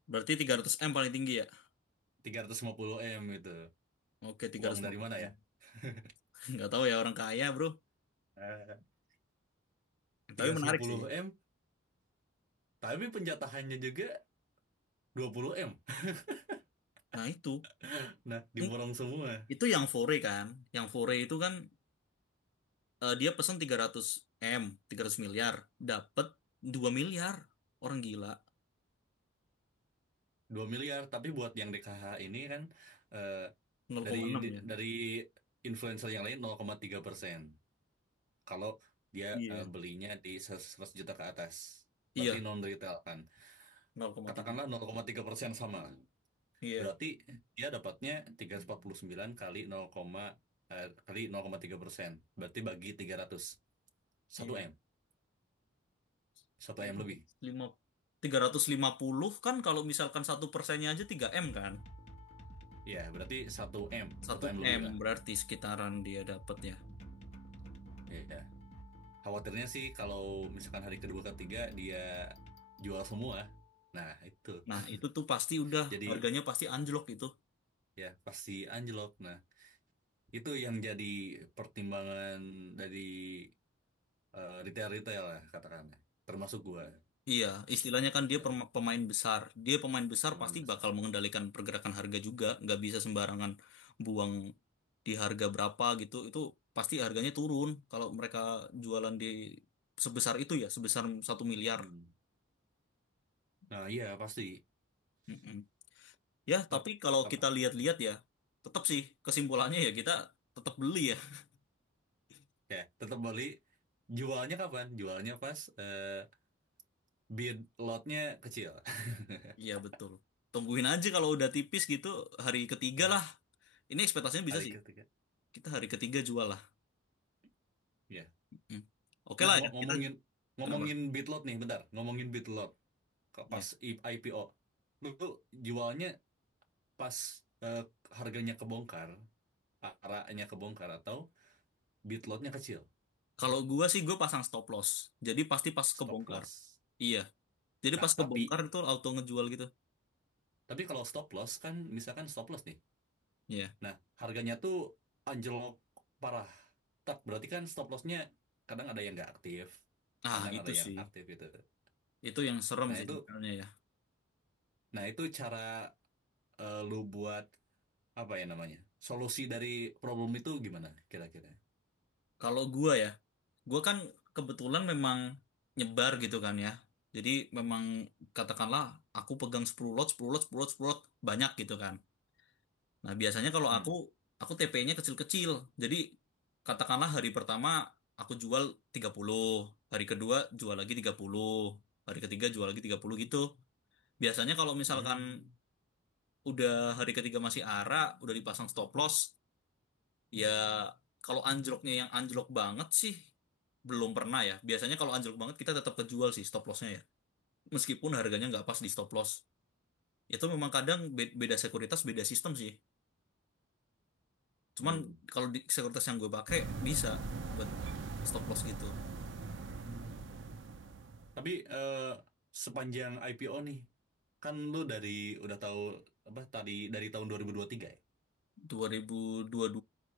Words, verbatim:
Berarti tiga ratus M paling tinggi ya? tiga ratus lima puluh M itu. Oke, Uang dari tiga ratus lima puluh mana ya? M. Nggak tahu ya, orang kaya, bro. Eh, Tapi menarik sih. tiga ratus lima puluh M, tapi penjatahannya juga dua puluh M. Nah, itu. Nah, Hmm, diborong semua. Itu yang fore kan. Yang fore itu kan eh, dia pesan tiga ratus M, tiga ratus miliar, dapat dua miliar. Orang gila. Dua miliar, tapi buat yang D K H ini kan eh, nol dari koma enam ya. dari influencer yang lain nol koma tiga persen. Kalau dia eh, Iya. belinya di seratus juta ke atas. Berarti Iya, non retail kan. nol koma tiga. Katakanlah nol koma tiga persen sama. Iya. Berarti dia dapatnya tiga ratus empat puluh sembilan kali nol, eh, kali nol koma tiga persen. Berarti bagi tiga ratus. satu Iya. M. satu M lebih. Lima, tiga ratus lima puluh kan kalau misalkan satu persennya aja tiga M kan. Ya, berarti satu M. satu Satu M lebih M lah. berarti sekitaran dia dapat ya. Ya. Khawatirnya sih kalau misalkan hari kedua ketiga dia jual semua. Nah, itu. Nah, itu tuh pasti udah Jadi harganya pasti anjlok itu. ya pasti anjlok. Nah, itu yang jadi pertimbangan dari eh, retail-retail lah katakanlah. Termasuk gua. Iya, istilahnya kan dia perma- pemain besar. Dia pemain besar pasti Pemain bakal besar. mengendalikan pergerakan harga juga. Nggak bisa sembarangan buang di harga berapa gitu. Itu pasti harganya turun kalau mereka jualan di sebesar itu ya, sebesar satu miliar. Hmm. Nah, iya pasti. Mm-mm. Ya, tapi Tap- kalau kita tap- lihat-lihat ya, tetap sih kesimpulannya ya kita tetap beli ya. ya, tetap beli. Jualnya kapan? Jualnya pas eh, bid lotnya kecil. Iya betul. Tungguin aja kalau udah tipis gitu hari ketiga lah. Ini ekspektasinya bisa Hari sih. ketiga. Kita hari ketiga jual lah. Ya. Mm. Oke Nah, lah ya ngo- kita. ngomongin Kenapa? ngomongin bid lot nih, bentar. Ngomongin bid lot. Ke- Pas Ya. I- IPO, lu tuh jualnya pas eh, harganya kebongkar, arahnya kebongkar atau bid lotnya kecil, Kalau gua sih gue pasang stop loss. Jadi pasti pas stop kebongkar. loss. Iya. Jadi Nah, pas tapi kebongkar itu auto ngejual gitu. tapi kalau stop loss kan misalkan stop loss nih. Iya. Nah, harganya tuh anjlok parah. Tak berarti kan stop lossnya kadang ada yang nggak aktif, Ah kadang itu ada yang sih. aktif gitu. Itu yang serem Nah, sih itu sebenarnya ya. nah itu cara eh, lu buat apa ya namanya? Solusi dari problem itu gimana kira-kira? Kalau gua ya, gua kan kebetulan memang nyebar gitu kan ya. Jadi memang katakanlah aku pegang sepuluh lot, sepuluh lot, sepuluh lot, sepuluh lot banyak gitu kan. Nah, biasanya kalau aku Hmm. aku T P-nya kecil-kecil. Jadi katakanlah hari pertama aku jual tiga puluh, hari kedua jual lagi tiga puluh, hari ketiga jual lagi tiga puluh gitu. Biasanya kalau misalkan Hmm. udah hari ketiga masih arah, udah dipasang stop loss, ya kalau anjloknya yang anjlok banget sih belum pernah ya. Biasanya kalau anjlok banget kita tetap kejual sih stop lossnya ya. Meskipun harganya nggak pas di stop loss. Itu memang kadang be- beda sekuritas, beda sistem sih. Cuman Hmm. kalau di sekuritas yang gue pakai bisa buat stop loss gitu. Tapi eh, sepanjang I P O nih, kan lu dari udah tahu apa tadi dari tahun dua ribu dua puluh tiga ya? dua ribu dua puluh dua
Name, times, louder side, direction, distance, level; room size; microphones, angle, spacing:
voice 1, 0.1-1.6 4.2-5.3 6.4-7.8 10.4-11.0 17.1-17.6 18.6-18.7 19.6-21.7 23.0-26.3 26.6-27.4 27.8-28.4 33.9-34.6 39.3-39.7 42.2-42.4 44.0-44.6 46.6-46.9 54.4-54.6 56.8-57.0 57.4-57.7 58.2-61.8 64.3-66.8 74.7-77.3 87.3-94.5 95.1-99.6 100.0-101.9 105.3-105.6 106.0-106.1 106.5-108.2 108.6-110.3 110.7-111.4 119.6-120.2 120.5-123.3 123.9-124.8 125.6-126.7 128.7-128.8 129.3-130.1 130.7-130.9 133.5-133.6 143.4-146.4 147.0-147.3 147.8-149.7 153.5-153.7 160.2-161.1 162.2-163.7 172.4-173.2 173.7-175.4 175.8-176.8 177.1-178.1 178.4-182.0 183.0-184.1 184.4-186.1 186.7-187.9 188.2-191.8 192.1-193.5 194.2-195.5 196.5-199.3 200.3-200.9 201.2-203.2 203.8-207.0 207.7-209.4 210.3-212.8 214.8-217.3 217.5-217.7 218.2-218.9 228.6-229.8, left 7 dB, 65° left, 0.4 m, -35 dB
voice 2, 2.2-3.7 4.6-5.3 5.6-6.1 8.4-8.8 10.4-11.3 12.8-14.2 15.1-16.6 17.1-17.2 17.8-19.5 30.5-33.5 34.0-35.3 35.6-37.6 38.5-38.7 39.1-41.8 42.2-43.8 44.3-46.1 46.8-50.3 50.7-53.5 54.3-54.7 56.6-57.2 62.9-64.9 68.1-68.5 69.2-72.3 72.8-73.5 73.9-75.0 75.9-76.2 78.0-79.8 80.3-83.5 84.3-85.9 86.3-87.0 87.7-87.8 88.3-88.5 90.3-90.6 101.8-102.0 103.7-104.6 106.7-106.8 112.7-113.6 114.1-116.3 117.3-119.5 123.0-123.1 124.5-124.8 128.1-128.3 129.4-130.2 130.6-132.7 133.3-134.5 135.0-136.2 137.0-139.3 139.8-141.5 142.0-142.8 146.3-146.7 148.0-148.5 150.7-152.7 153.8-154.9 155.3-155.7 156.2-156.7 157.1-158.3 158.7-159.8 160.3-161.6 162.9-163.2 164.9-165.9 166.6-167.4 168.2-171.6 183.7-183.9 194.9-195.4 214.8-215.1 219.8-220.4 221.4-222.2 222.5-223.9 224.4-228.0, right 2 dB, 40° right, 0.9 m, -41 dB
sound 1, 61.0-74.1, right 1 dB, 35° left, 1.2 m, -51 dB
sound 2, 216.5-221.5, right 3 dB, 70° right, 0.5 m, -41 dB
4.3 x 2.5 x 3.2 m
head